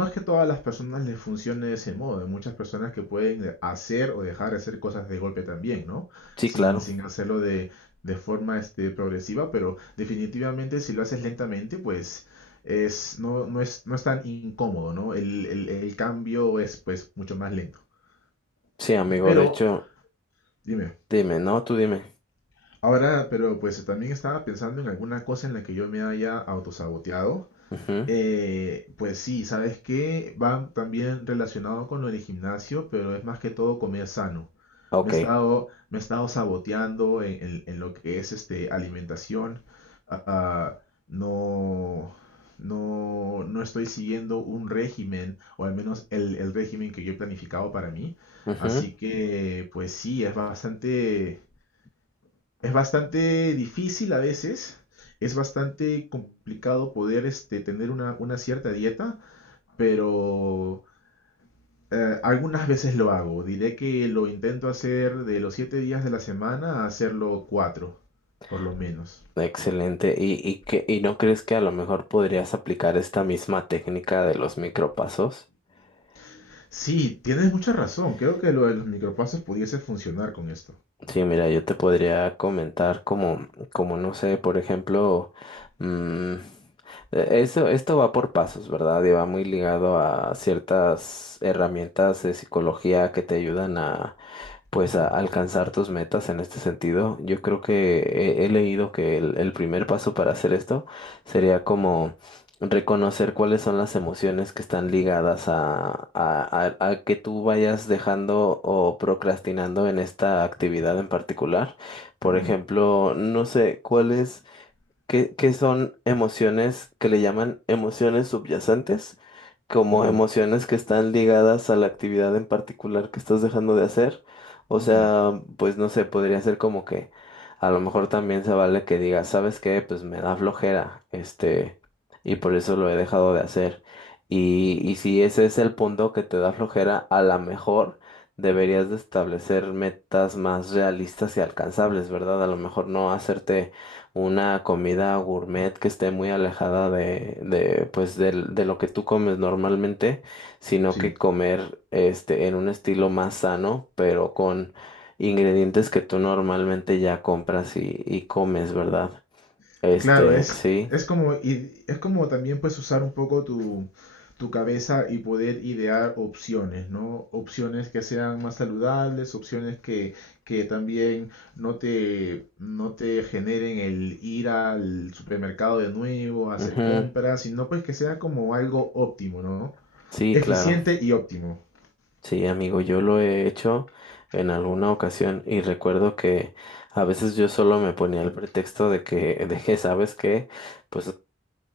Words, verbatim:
No es que a todas las personas les funcione de ese modo. Hay muchas personas que pueden hacer o dejar de hacer cosas de golpe también, ¿no? Sí, Sin, claro. sin hacerlo de, de forma este, progresiva, pero definitivamente si lo haces lentamente, pues es, no, no es, no es tan incómodo, ¿no? El, el, el cambio es pues mucho más lento. Sí, amigo, de Pero, hecho, dime. dime, no, tú dime. Ahora, pero pues también estaba pensando en alguna cosa en la que yo me haya autosaboteado. Ujú. Eh, pues sí, ¿sabes qué? Va también relacionado con lo del gimnasio, pero es más que todo comer sano. Me Ok, he estado, me he estado saboteando en, en- en lo que es este alimentación. Ah, ah, no, no, no estoy siguiendo un régimen, o al menos el, el régimen que yo he planificado para mí. ujú, Así que, pues sí, es bastante. Es bastante difícil a veces, es bastante complicado poder este, tener una, una cierta dieta, pero eh, algunas veces lo hago. Diré que lo intento hacer de los siete días de la semana a hacerlo cuatro, por lo menos. excelente. ¿Y, y, qué- y no crees que a lo mejor podrías aplicar esta misma técnica de los micropasos? Sí, tienes mucha razón. Creo que lo de los micropasos pudiese funcionar con esto. Sí, mira, yo te podría comentar como, como no sé, por ejemplo, mm, e- eso, esto va por pasos, ¿verdad? Y va muy ligado a ciertas herramientas de psicología que te ayudan a, pues, a alcanzar tus metas en este sentido. Yo creo que he, he leído que el, el primer paso para hacer esto sería como reconocer cuáles son las emociones que están ligadas a, a, a, a que tú vayas dejando o procrastinando en esta actividad en particular. Por Ujú. ejemplo, no sé, ¿cuáles, qué, qué son emociones que le llaman emociones subyacentes? Como Ujú. emociones que están ligadas a la actividad en particular que estás dejando de hacer. O Ujú. sea, pues no sé, podría ser como que a lo mejor también se vale que digas, ¿sabes qué? Pues me da flojera, este, y por eso lo he dejado de hacer. Y, y si ese es el punto que te da flojera, a lo mejor deberías de establecer metas más realistas y alcanzables, ¿verdad? A lo mejor no hacerte una comida gourmet que esté muy alejada de, de pues del- de, lo que tú comes normalmente, sino que Sí. comer este en un estilo más sano, pero con ingredientes que tú normalmente ya compras y, y comes, ¿verdad? Claro, Este, es, sí, es como, y es como también puedes usar un poco tu, tu cabeza y poder idear opciones, ¿no? Opciones que sean más saludables, opciones que, que también no te, no te generen el ir al supermercado de nuevo a hacer ujú, compras, sino pues que sea como algo óptimo, ¿no? sí, claro. Eficiente y óptimo. Sí, amigo, yo lo he hecho en alguna ocasión y recuerdo que a veces yo solo me ponía el pretexto de que, de que, ¿sabes qué? Pues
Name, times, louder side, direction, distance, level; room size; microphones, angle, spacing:
voice 1, 0.0-17.7 19.2-19.5 20.7-20.9 22.8-27.4 27.7-34.4 35.0-35.6 35.9-40.8 41.1-51.4 52.6-60.8 61.9-67.9 68.5-69.2 76.1-80.6 112.2-112.5 119.9-120.2 124.8-125.0 150.9-151.1 160.0-160.6 160.9-179.7 180.0-181.6, left 3 dB, 75° left, 0.8 m, -27 dB
voice 2, 6.4-6.9 18.8-19.8 21.1-22.1 27.8-28.1 34.9-35.3 48.5-48.8 68.4-68.7 69.4-75.4 81.1-86.6 86.9-114.7 115.1-131.7 132.2-159.2 159.8-160.9 176.6-177.1 180.1-180.7 182.2-191.1, left 2 dB, 25° left, 0.4 m, -23 dB
7.9 x 5.3 x 2.4 m
head